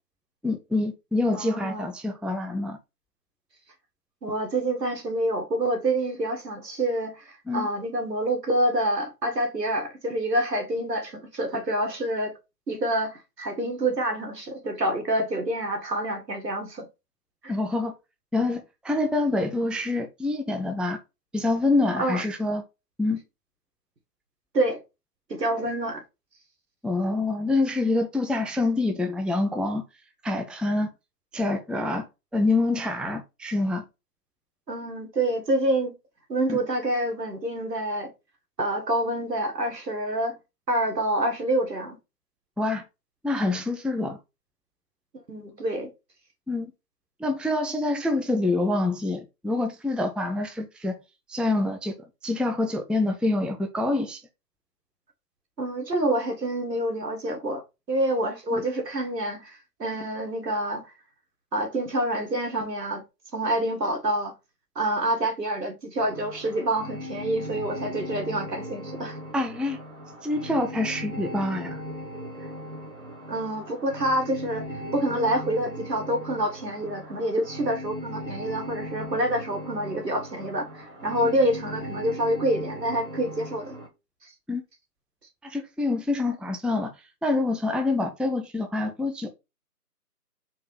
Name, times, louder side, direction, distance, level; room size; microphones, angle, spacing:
voice 1, 0.4-2.8 7.5-7.7 12.7-12.8 17.5-17.9 18.3-21.0 21.3-22.6 23.0-23.2 26.8-29.8 30.2-30.9 31.3-32.1 32.3-33.8 36.5-36.6 42.6-42.8 43.2-44.2 46.5-46.7 47.2-51.0 51.3-51.9 52.2-54.2 58.5-58.6 69.3-69.8 70.2-71.8 84.5-84.6 85.4-86.9 87.2-89.3, left 2 dB, ahead, 0.3 m, -26 dB
voice 2, 1.3-1.9 4.2-12.3 12.7-16.9 17.4-17.5 22.0-22.2 24.5-24.8 25.3-26.0 34.7-35.9 36.3-38.1 38.6-40.4 40.7-42.0 45.3-45.9 55.6-57.6 57.9-60.9 61.5-63.0 63.3-64.3 64.8-69.2 73.3-74.7 74.9-83.8, right 1 dB, 90° right, 1.8 m, -27 dB
sound 1, 66.0-83.9, equal, 50° right, 1.2 m, -38 dB
4.6 x 2.3 x 4.4 m
figure-of-eight pair, 175°, 48 cm